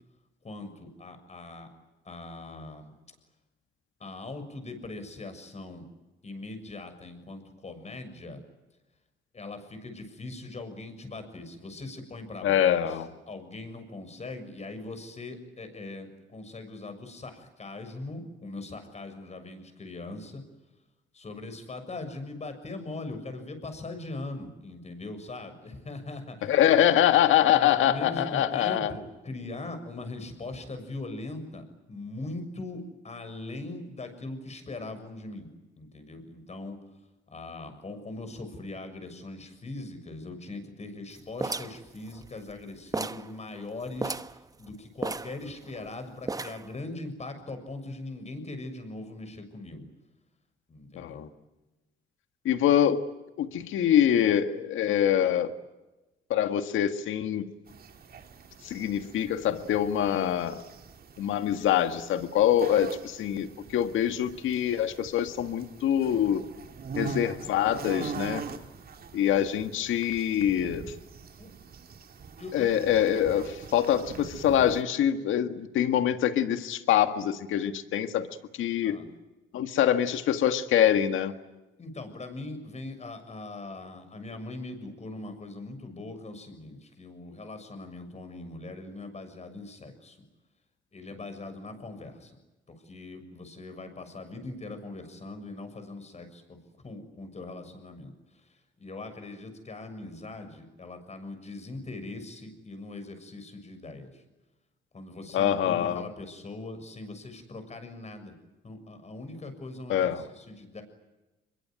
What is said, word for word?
quanto a, a, a, a autodepreciação imediata enquanto comédia, ela fica difícil de alguém te bater. Se você se põe para baixo, é... alguém não consegue, e aí você é, é, consegue usar do sarcasmo, o meu sarcasmo já vem de criança, sobre esse fato, ah, de me bater é mole, eu quero ver passar de ano, entendeu, sabe? Ao mesmo tempo, criar uma resposta violenta muito além daquilo que esperavam de mim, entendeu? Então, Ah, como eu sofria agressões físicas, eu tinha que ter respostas físicas agressivas maiores do que qualquer esperado para criar grande impacto ao ponto de ninguém querer de novo mexer comigo. Entendeu? Ivan, o que que é, para você assim significa, sabe, ter uma uma amizade, sabe? Qual é, tipo assim, porque eu vejo que as pessoas são muito reservadas, né? E a gente é, é, falta, tipo assim, sei lá, a gente tem momentos aqui desses papos assim que a gente tem, sabe? Tipo que não necessariamente as pessoas querem, né? Então, para mim, vem a, a, a minha mãe me educou numa coisa muito boa, que é o seguinte, que o relacionamento homem e mulher, ele não é baseado em sexo, ele é baseado na conversa. Porque você vai passar a vida inteira conversando e não fazendo sexo com, com o teu relacionamento. E eu acredito que a amizade, ela está no desinteresse e no exercício de ideias. Quando você uhum. encontra aquela pessoa sem vocês trocarem nada. Então, a, a única coisa é um é. exercício de ideias.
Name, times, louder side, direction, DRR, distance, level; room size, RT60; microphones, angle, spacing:
voice 1, 0.4-1.7 2.0-3.1 4.0-5.8 6.2-8.4 9.3-20.4 21.1-26.6 27.5-35.5 35.8-36.8 37.3-49.9 50.7-51.3 71.4-71.5 72.4-72.7 78.8-79.1 81.8-90.2 90.9-92.4 92.7-104.2 104.9-108.3 108.6-110.8, left 2 dB, 35° left, 8 dB, 6.8 m, -41 dB
voice 2, 12.4-13.1 26.4-28.9 50.9-51.3 52.5-53.0 53.4-55.5 56.3-57.5 58.6-60.6 61.2-66.5 67.0-68.4 69.1-70.9 72.5-78.3 78.5-79.0 79.5-81.3 105.3-106.0 109.9-110.3, left 10 dB, 80° left, 9 dB, 1.8 m, -25 dB
sound 1, 41.4-42.6 42.9-43.3 43.6-43.7 44.0-44.4 45.0-45.9 46.3-46.7, right 3 dB, 20° right, 1.0 m, -34 dB
sound 2, 57.7-74.8, right 6 dB, 50° right, 2.5 m, -43 dB
25.5 x 22.5 x 9.2 m, 1.1 s
cardioid pair, 90°, 20 cm